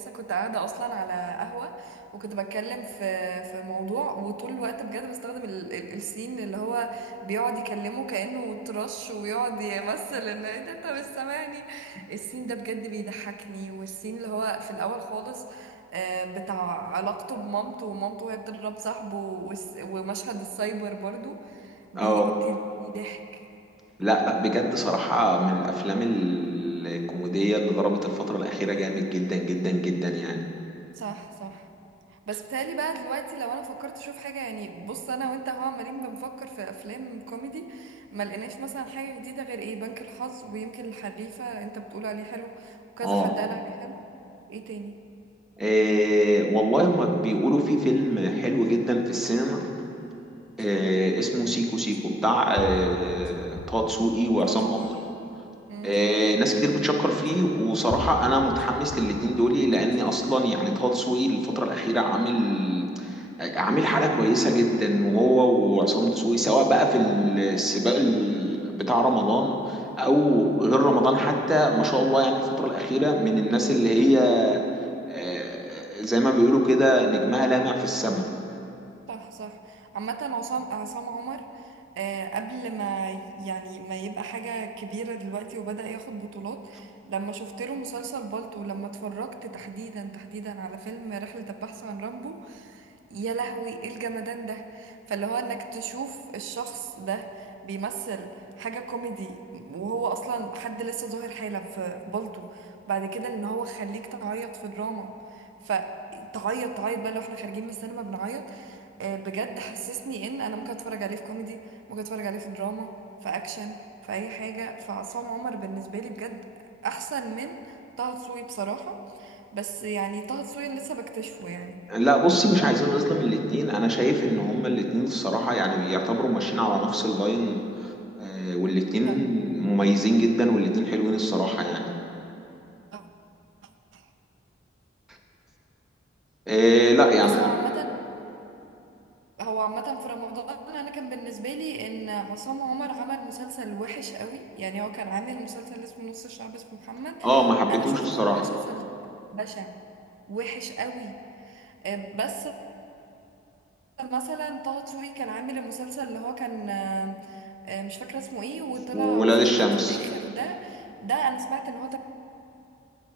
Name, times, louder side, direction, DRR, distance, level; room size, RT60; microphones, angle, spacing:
voice 1, 0.0-22.6 22.9-23.4 31.0-31.7 32.1-44.0 44.5-45.0 54.4-54.9 55.7-56.1 79.1-112.9 113.2-116.4 116.8-121.8 129.1-129.2 132.9-133.0 133.9-134.0 137.2-137.9 139.4-147.3 147.7-149.0 149.3-149.8 150.3-151.2 151.5-152.5 154.0-162.0, right 5 dB, 75° right, 8 dB, 0.4 m, -33 dB
voice 2, 22.0-22.3 24.0-30.4 43.0-43.3 45.6-49.7 50.6-54.8 55.8-74.6 75.1-78.3 121.9-127.9 128.2-131.8 136.5-137.5 147.2-148.5 158.9-160.0, equal, ahead, 0 dB, 0.5 m, -23 dB
sound 1, 50.6-50.7 51.9-52.0 52.6-53.9 54.4-55.0 55.9-56.0 57.2-57.3 57.9-59.2 59.7-60.3, left 2 dB, 75° left, 0.5 m, -37 dB
6.8 x 4.7 x 6.2 m, 2.7 s
head